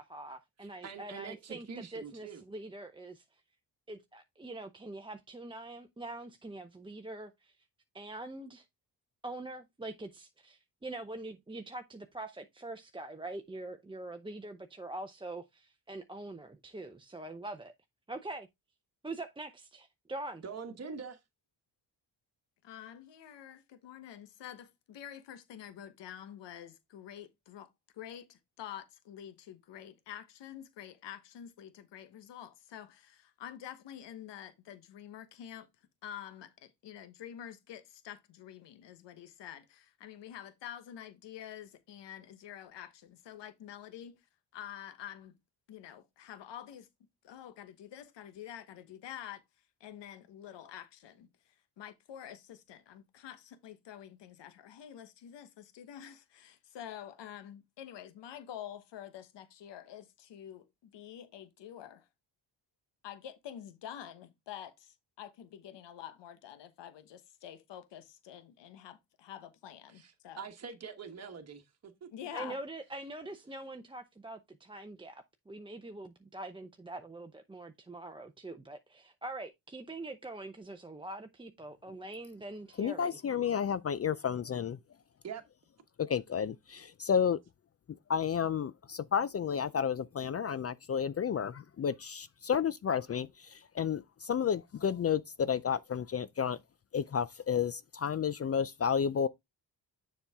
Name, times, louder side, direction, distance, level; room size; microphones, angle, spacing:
voice 1, 0.0-3.2 3.9-7.6 7.9-8.6 9.2-17.7 18.1-18.5 19.0-20.4 72.3-83.2, right 2 dB, 10° right, 0.7 m, -44 dB
voice 2, 0.8-2.4 20.4-21.2 69.9-72.1 85.2-85.4, right 6 dB, 40° right, 1.3 m, -44 dB
voice 3, 22.6-27.7 27.9-35.7 36.0-44.2 44.5-45.3 45.7-46.9 47.2-49.4 49.8-62.1 63.0-70.4 72.1-72.6, left 10 dB, 85° left, 1.2 m, -48 dB
voice 4, 82.8-84.8 86.0-87.4 88.1-96.6 96.9-99.3, left 7 dB, 35° left, 0.4 m, -31 dB
7.0 x 5.5 x 3.5 m
cardioid pair, 90°, 41 cm